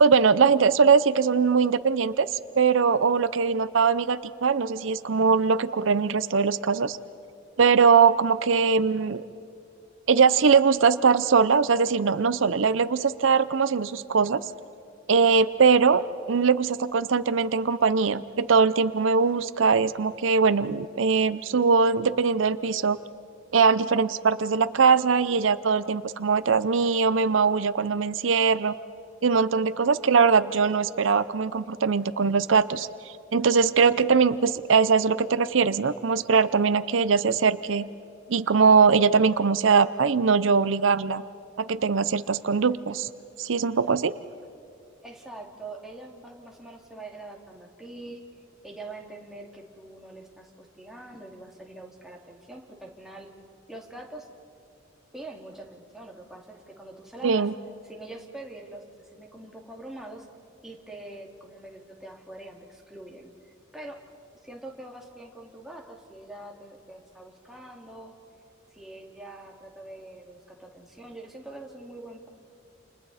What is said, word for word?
Pues bueno, la gente suele decir que son muy independientes, pero, o lo que he notado de mi gatica, no sé si es como lo que ocurre en el resto de los casos, pero como que mm, ella sí le gusta estar sola, o sea, es decir, no, no sola, le, le gusta estar como haciendo sus cosas, eh, pero le gusta estar constantemente en compañía, que todo el tiempo me busca, y es como que, bueno, eh, subo dependiendo del piso eh, a diferentes partes de la casa y ella todo el tiempo es como detrás mío, me maulla cuando me encierro y un montón de cosas que la verdad yo no esperaba como en comportamiento con los gatos. Entonces creo que también pues, a eso es a lo que te refieres, ¿no? Como esperar también a que ella se acerque y como ella también cómo se adapta y no yo obligarla a que tenga ciertas conductas. ¿Sí es un poco así? Exacto, ella va- más o menos se va a ir adaptando a ti, ella va a entender que tú no le estás hostigando y va a salir a buscar atención, porque al final los gatos piden mucha atención. Lo que pasa es que cuando tú se la das, Bien, sin ellos pedirlos, se sienten como un poco abrumados y te, como medio te afuerean, te excluyen. Pero siento que vas bien con tu gata, si ella te, te está buscando, si ella trata de, de buscar tu atención. Yo siento que eso es un muy buen punto.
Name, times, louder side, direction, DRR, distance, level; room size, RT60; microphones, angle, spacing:
voice 1, 0.0-2.3 2.6-7.0 7.6-9.2 10.1-14.4 15.1-23.0 23.5-28.7 29.2-37.9 38.3-41.2 41.6-43.1 43.4-44.2 57.2-57.5, right 5 dB, 85° right, 14 dB, 0.6 m, -21 dB
voice 2, 45.0-48.2 48.6-53.3 53.7-54.3 55.1-57.5 57.8-60.3 60.6-64.0 64.4-68.1 68.7-72.3, right 2 dB, ahead, -1 dB, 2.5 m, -44 dB
29.5 x 29.0 x 4.2 m, 2.5 s
head